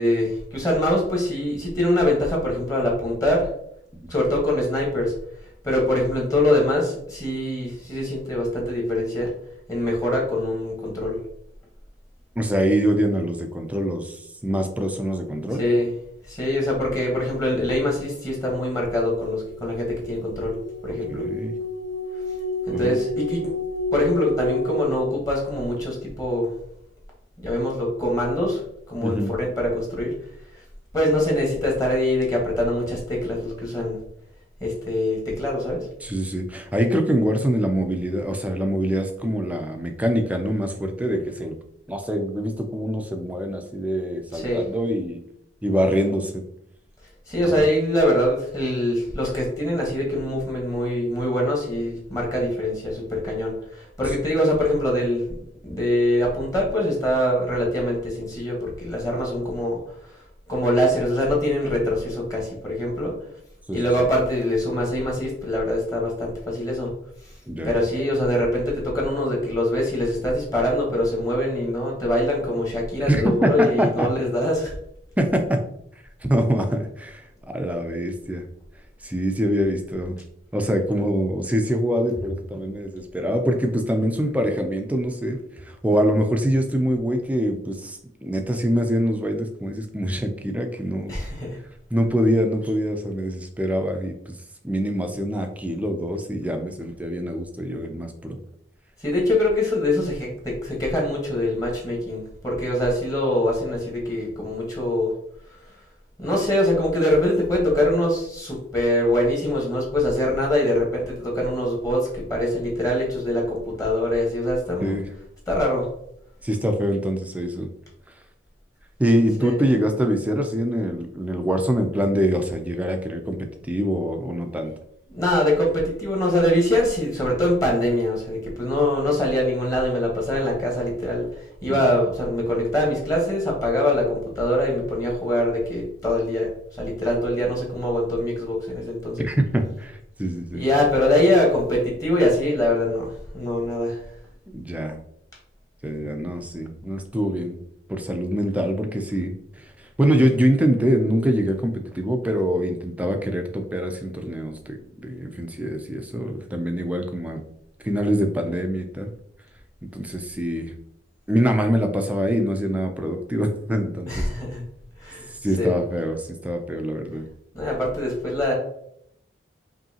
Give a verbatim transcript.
eh, que usan mouse, pues sí, sí tiene una ventaja, por ejemplo, al apuntar, sobre todo con snipers, pero por ejemplo en todo lo demás sí, sí se siente bastante diferencia en mejora con un control. O sea, ahí odian a los de control, los más pros son los de control. Sí, sí, o sea, porque por ejemplo el, el aim assist sí está muy marcado con, los, con la gente que tiene control, por ejemplo. Okay. Entonces, y, y por ejemplo, también como no ocupas como muchos tipo, llamémoslo, comandos, como uh-huh. en Fortnite para construir, pues no se necesita estar ahí de que apretando muchas teclas los que usan este el teclado, ¿sabes? Sí, sí, sí. Ahí creo que en Warzone la movilidad, o sea, la movilidad es como la mecánica, ¿no? Más fuerte de que se, no sé, he visto como unos se mueven así de saltando sí. y, y barriéndose. Sí, o sea, ahí la verdad, el, los que tienen así de que un movement muy, muy bueno sí marca diferencia, súper cañón. Porque te digo, o sea, por ejemplo, del, de apuntar pues está relativamente sencillo porque las armas son como, como láseres, o sea, no tienen retroceso casi, por ejemplo. Sí. Y luego aparte le sumas aim assist, pues la verdad está bastante fácil eso. Yeah. Pero sí, o sea, de repente te tocan unos de que los ves y les estás disparando, pero se mueven y no, te bailan como Shakira, te lo juro, y no les das. No mames, a la bestia. Sí, sí había visto. O sea, como, sí, sí he jugado y por eso también me desesperaba, porque pues también su emparejamiento, no sé. O a lo mejor sí yo estoy muy güey que pues neta sí me hacían los bailes, como dices, como Shakira, que no, no podía, no podía, o sea, me desesperaba y pues mínimo hacía una kill o dos y ya me sentía bien a gusto yo, el más pro. Sí, de hecho creo que eso, de eso se, de, se quejan mucho del matchmaking, porque o sea, sí lo hacen así de que como mucho... No sé, o sea, como que de repente te pueden tocar unos súper buenísimos y no puedes hacer nada y de repente te tocan unos bots que parecen literal hechos de la computadora y así, o sea, está, sí. está raro. Sí está feo entonces eso. ¿Y sí. tú te llegaste a viciar así en el, en el Warzone en plan de, o sea, llegar a querer competitivo o, o no tanto? Nada, de competitivo no, o sea, de viciar sí, sobre todo en pandemia, o sea, de que pues no, no salía a ningún lado y me la pasaba en la casa literal. Iba, o sea, me conectaba a mis clases, apagaba la computadora y me ponía a jugar de que todo el día, o sea, literal todo el día, no sé cómo aguantó mi Xbox en ese entonces. sí, sí, sí. Y ya, pero de ahí a competitivo y así, la verdad no, no, nada. Ya, ya, ya, no, sí, no estuvo bien, por salud mental, porque sí. Bueno, yo, yo intenté, nunca llegué a competitivo, pero intentaba querer topear así en torneos de, de F N C S y eso, también igual como a finales de pandemia y tal. Entonces sí, nada más me la pasaba ahí, no hacía nada productivo, entonces sí, sí estaba feo, sí estaba feo la verdad. No, aparte después la...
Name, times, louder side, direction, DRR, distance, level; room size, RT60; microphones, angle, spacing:
voice 1, 0.0-3.5 4.1-5.1 5.6-9.3 9.7-11.1 15.6-15.9 16.3-20.5 20.8-21.2 22.6-23.4 23.9-26.5 27.4-28.6 28.9-30.1 30.9-34.0 34.6-35.8 44.3-44.6 47.3-55.2 55.6-59.8 60.5-63.1 63.7-66.9 67.6-74.7 91.1-91.6 99.0-105.1 106.2-115.0 115.5-115.8 119.4-119.5 125.1-136.5 136.8-139.2 140.5-144.0 164.1-164.6 165.0-165.3 165.6-165.8 167.5-168.5, left 1 dB, 20° left, -2 dB, 1.2 m, -23 dB
voice 2, 12.4-15.7 21.0-21.6 22.7-23.0 29.0-29.3 36.0-41.6 41.9-45.2 45.6-46.4 47.4-47.7 63.7-63.9 67.5-67.7 73.1-74.1 75.2-75.6 76.2-78.5 79.0-80.2 80.5-91.1 91.9-94.4 94.6-98.4 114.8-115.1 116.4-117.7 119.0-124.8 131.7-131.9 139.2-140.6 144.5-145.0 145.8-147.6 147.9-157.4 157.8-159.1 159.9-160.7 161.3-164.3 165.3-167.2, equal, 10° right, 4 dB, 0.4 m, -24 dB
sound 1, 17.7-17.8 18.5-24.8, left 2 dB, 75° left, 0.6 m, -30 dB
5.3 x 2.7 x 2.8 m, 0.73 s
head